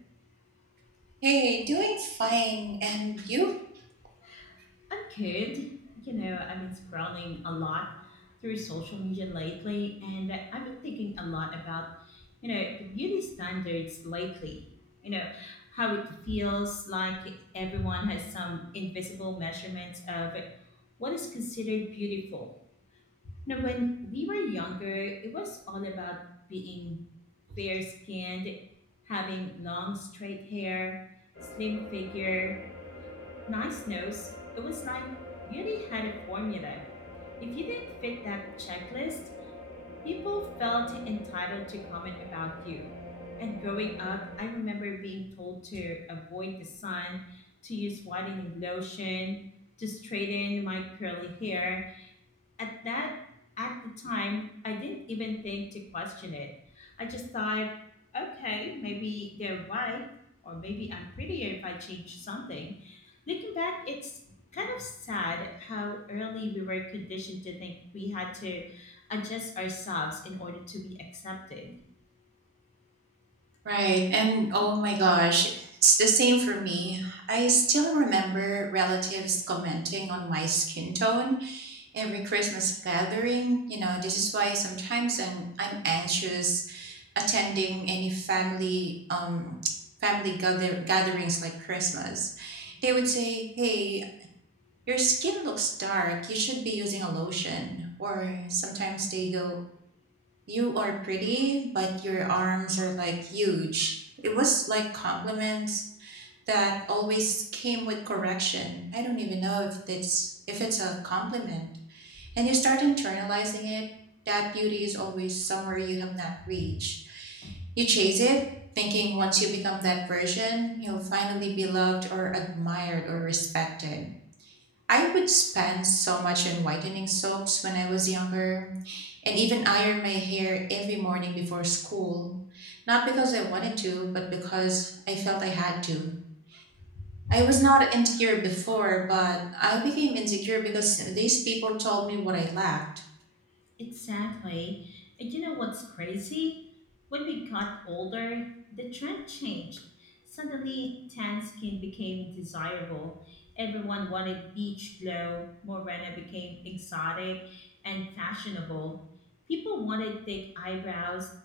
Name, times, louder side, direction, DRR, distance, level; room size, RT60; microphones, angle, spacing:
voice 1, 1.2-3.5 73.7-75.5 75.8-87.0 87.3-89.6 90.0-94.0 94.9-99.6 100.5-103.9 104.2-111.7 111.9-113.8 114.3-118.4 118.8-124.0 124.9-136.1 136.5-136.6 137.3-142.8, right 2 dB, 55° right, 2 dB, 0.5 m, -27 dB
voice 2, 4.2-4.5 4.9-5.7 6.1-7.8 8.1-14.6 15.0-16.0 16.3-17.1 17.5-20.4 21.0-22.5 23.5-26.2 26.5-27.0 27.6-28.5 29.1-30.9 31.6-32.6 33.5-34.2 34.5-35.0 35.5-36.8 37.4-39.1 40.0-42.9 43.4-46.5 46.8-49.4 49.8-52.1 52.6-53.1 53.6-53.7 54.0-56.5 56.8-57.7 58.1-60.0 60.4-63.0 63.3-64.1 64.5-71.0 71.2-71.7 116.5-116.7 117.4-117.5 137.3-137.4 143.8-146.5 147.1-148.4 148.8-149.7 150.4-158.9 159.5-161.3, left 2 dB, 40° left, 2 dB, 0.4 m, -35 dB
sound 1, 31.3-44.4, left 1 dB, 75° left, 1.0 m, -44 dB
2.9 x 2.2 x 2.4 m, 0.70 s
head